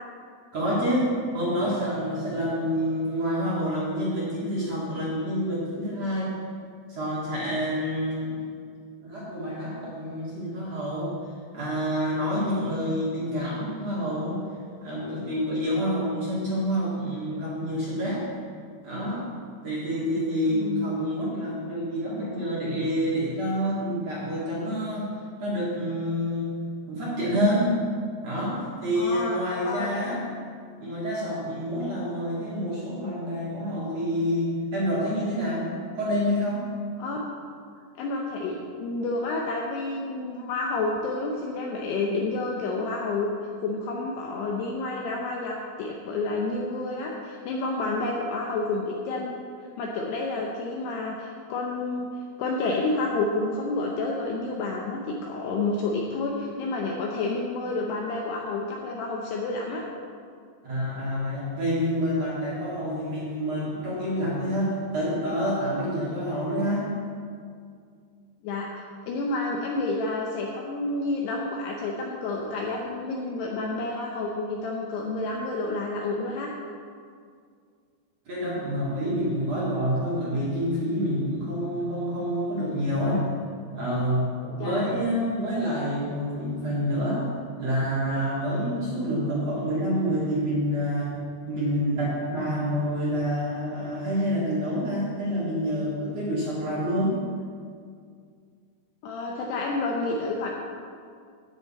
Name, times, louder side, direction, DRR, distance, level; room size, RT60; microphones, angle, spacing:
voice 1, 0.5-6.3 6.9-8.4 9.0-11.1 11.5-14.4 14.8-18.3 18.8-19.3 19.6-25.1 25.4-26.5 26.9-27.8 28.2-30.2 30.8-35.7 35.9-36.7 60.6-66.9 78.3-83.3 83.7-87.3 87.6-97.2, equal, 45° right, -7 dB, 2.3 m, -27 dB
voice 2, 20.5-20.9 28.9-29.9 37.0-37.2 38.0-49.3 49.8-59.8 68.4-76.5 84.6-84.8 99.0-100.5, left 3 dB, 85° left, -1 dB, 2.3 m, -29 dB
13.0 x 9.9 x 4.3 m, 2.2 s
omnidirectional pair, 5.9 m